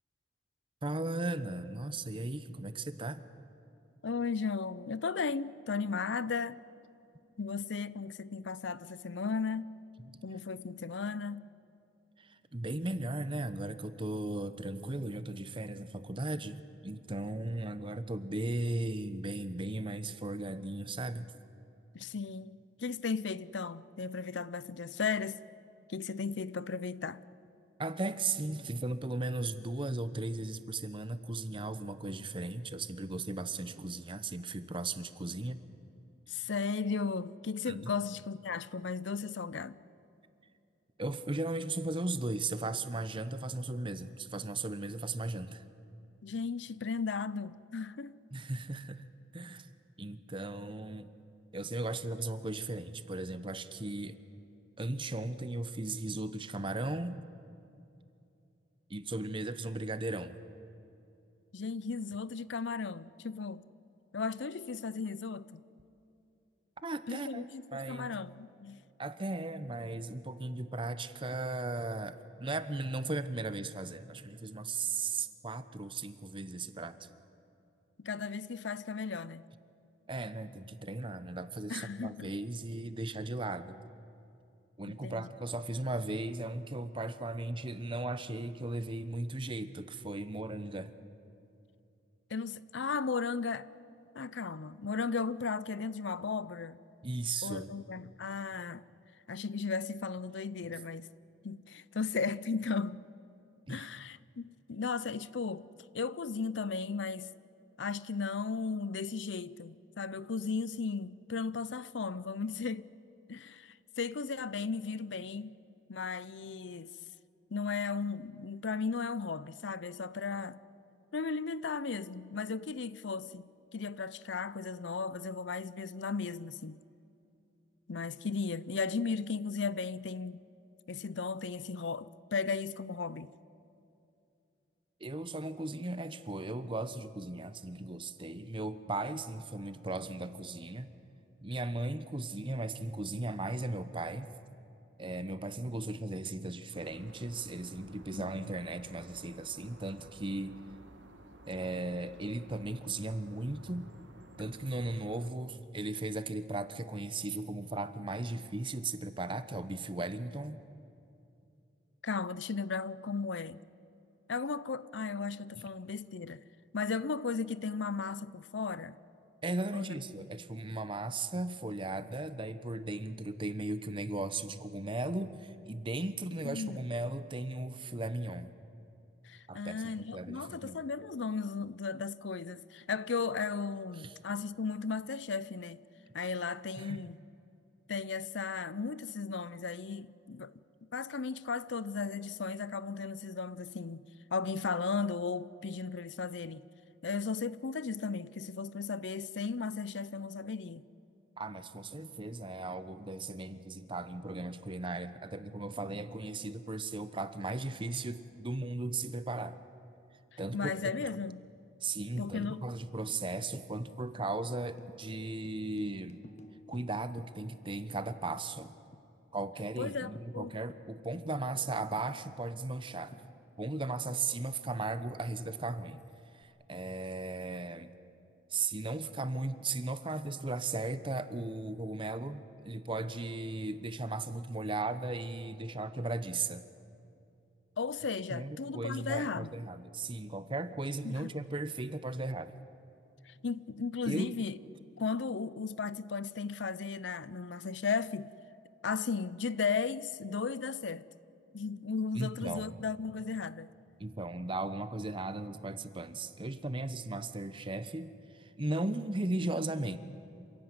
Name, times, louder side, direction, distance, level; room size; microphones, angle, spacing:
voice 1, 0.8-3.2 10.1-10.2 12.2-21.2 27.8-35.6 36.3-36.5 37.7-37.9 41.0-45.6 48.3-49.0 49.3-49.7 50.0-51.1 51.5-54.2 54.8-57.2 58.9-60.4 66.8-68.1 69.0-77.1 80.1-83.8 84.8-90.9 97.0-97.7 103.7-103.9 135.0-140.9 141.4-144.3 145.0-150.6 151.5-153.9 154.4-160.6 169.4-178.5 179.5-180.8 184.0-184.1 186.8-187.1 201.4-209.6 210.4-210.7 211.8-216.2 216.7-218.7 219.3-223.2 223.6-226.0 226.3-227.9 228.5-236.7 238.3-242.6 244.1-244.4 252.1-252.7 254.0-260.0, right 2 dB, 30° right, 0.9 m, -37 dB
voice 2, 4.0-6.6 7.4-9.7 10.2-11.5 21.9-25.4 25.9-27.2 36.3-39.8 46.2-48.2 61.5-63.6 64.1-65.6 67.1-67.6 67.9-68.8 78.0-79.4 81.7-82.3 84.9-85.3 92.3-93.7 94.1-96.8 97.4-98.9 99.3-101.1 101.4-103.0 103.7-105.7 105.9-107.3 107.8-112.9 113.3-115.6 115.9-116.9 117.5-120.6 121.1-126.8 127.9-130.4 130.9-133.3 148.1-148.5 162.0-163.6 164.3-166.4 166.7-169.0 169.7-170.0 176.4-176.9 179.2-185.8 186.1-187.2 187.9-190.5 190.9-194.0 194.3-196.7 197.0-200.8 210.5-211.5 212.2-212.6 219.8-220.5 237.8-239.5 241.0-241.3 243.3-244.6 245.0-248.3 248.8-251.0 251.5-253.7, left 5 dB, 90° left, 0.6 m, -35 dB
sound 1, 146.7-155.3, right 1 dB, 90° right, 2.1 m, -55 dB
Tambourine, 212.1-217.8 218.1-218.2 218.6-219.1 219.4-219.5 219.8-223.9 225.5-226.4, left 1 dB, 40° left, 1.1 m, -56 dB
27.0 x 16.0 x 9.7 m
head